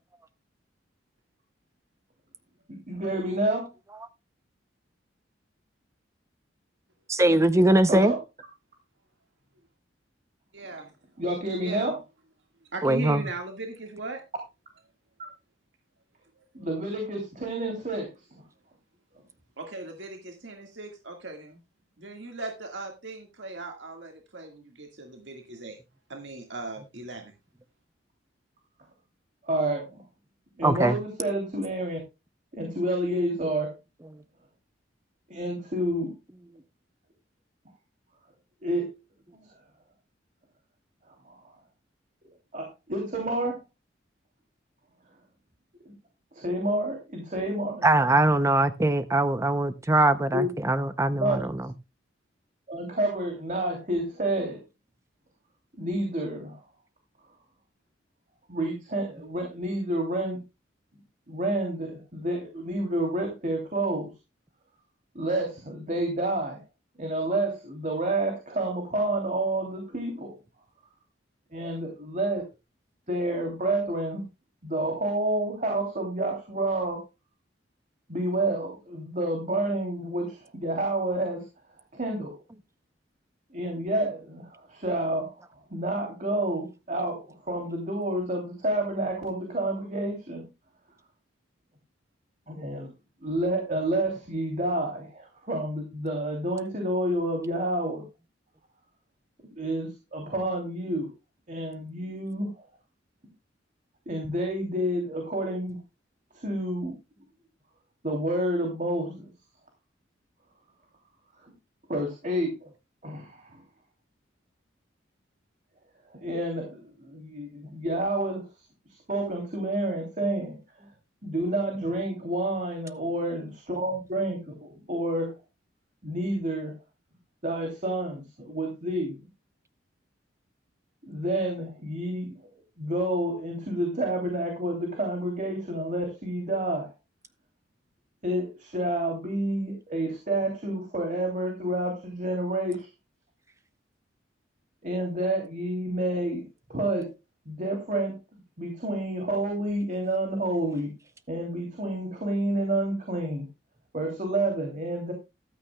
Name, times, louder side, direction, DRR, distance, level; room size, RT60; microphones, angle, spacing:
voice 1, 2.7-3.7 7.9-8.2 11.2-12.0 16.5-18.1 29.4-30.0 30.6-32.0 32.5-33.7 35.3-36.1 38.6-38.9 39.3-39.5 41.2-41.4 42.5-43.6 46.3-47.9 50.3-50.5 51.2-51.4 52.7-54.6 55.8-56.6 58.5-60.4 61.3-64.1 65.1-66.6 67.0-70.3 71.5-72.5 73.1-74.2 74.6-77.0 78.1-81.5 81.9-82.3 83.5-85.4 85.7-90.4 92.5-92.9 93.2-98.0 99.5-101.1 101.5-102.5 104.1-105.8 106.3-106.9 108.0-109.3 111.4-111.5 111.9-112.7 113.0-113.6 116.1-118.5 119.1-120.6 121.2-125.3 126.0-126.7 127.4-129.2 131.1-132.4 132.8-136.9 138.2-142.9 144.8-146.4 146.7-147.1 147.4-150.9 151.3-153.5 153.9-155.1, right 1 dB, 40° right, 2 dB, 2.9 m, -29 dB
voice 2, 7.1-8.1 12.8-13.2 30.6-31.0 47.8-51.7, right 2 dB, 15° right, 12 dB, 0.6 m, -22 dB
voice 3, 10.5-10.9 11.6-11.9 12.7-14.2 15.2-15.3 16.4-16.5 19.6-21.6 22.0-25.8 26.1-27.3, right 2 dB, 70° right, 3 dB, 1.8 m, -38 dB
14.0 x 12.5 x 2.3 m, 0.26 s
head